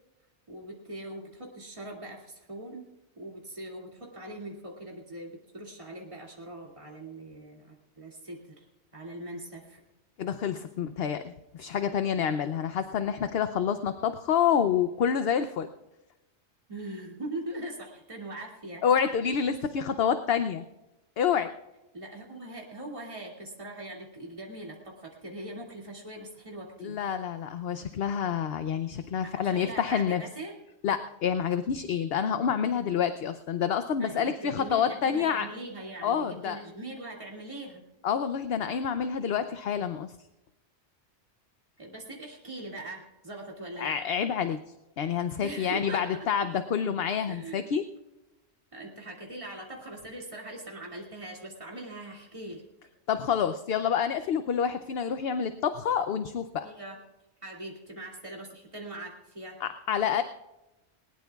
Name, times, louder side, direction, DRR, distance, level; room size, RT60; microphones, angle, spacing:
voice 1, 0.5-2.8 3.2-8.6 8.9-9.8 16.7-18.8 21.9-27.0 29.2-30.5 34.0-37.8 41.8-44.0 45.4-46.3 47.3-47.7 48.7-52.6 56.6-57.0 57.4-59.6, right 1 dB, 30° right, -2 dB, 2.5 m, -41 dB
voice 2, 10.2-15.7 18.8-20.7 21.2-21.5 26.8-30.2 30.8-35.5 36.0-36.6 38.0-40.1 43.8-44.6 45.0-47.8 53.1-56.7 59.6-60.2, left 7 dB, 65° left, 10 dB, 0.9 m, -28 dB
20.0 x 19.5 x 2.4 m, 0.97 s
omnidirectional pair, 1.1 m